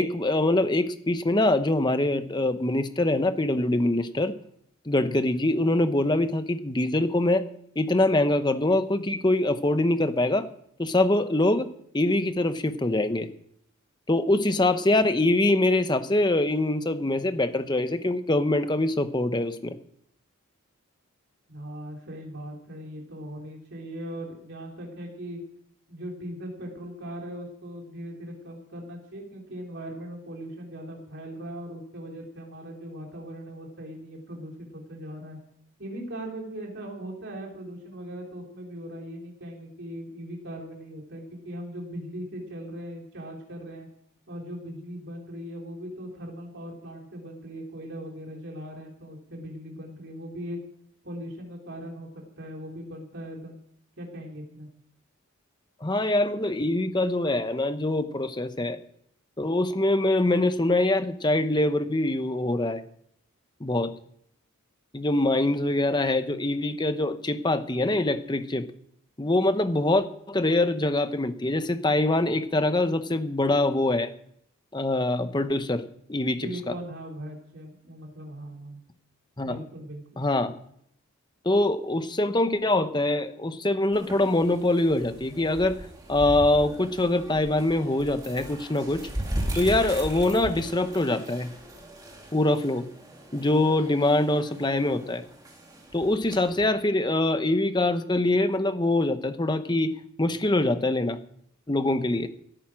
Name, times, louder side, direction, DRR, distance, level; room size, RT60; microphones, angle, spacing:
voice 1, 0.0-4.3 4.9-7.5 7.8-10.5 10.8-11.7 11.9-13.3 14.1-19.8 55.8-58.8 59.4-62.8 63.6-63.9 64.9-68.7 69.2-74.1 74.7-75.8 76.1-76.7 79.4-79.6 80.2-80.5 81.4-85.8 86.1-89.1 89.5-91.5 92.3-92.9 93.3-95.2 95.9-99.9 100.2-101.2 101.7-102.3, left 2 dB, 20° left, 10 dB, 0.8 m, -24 dB
voice 2, 21.5-25.4 25.9-35.4 35.8-43.9 44.3-50.6 51.0-52.1 52.4-53.6 54.0-54.7 76.4-78.8 79.4-80.3, equal, 55° right, 0 dB, 3.6 m, -39 dB
sound 1, 83.9-96.7, right 1 dB, 15° right, 2.4 m, -38 dB
16.5 x 9.4 x 6.2 m, 0.68 s
head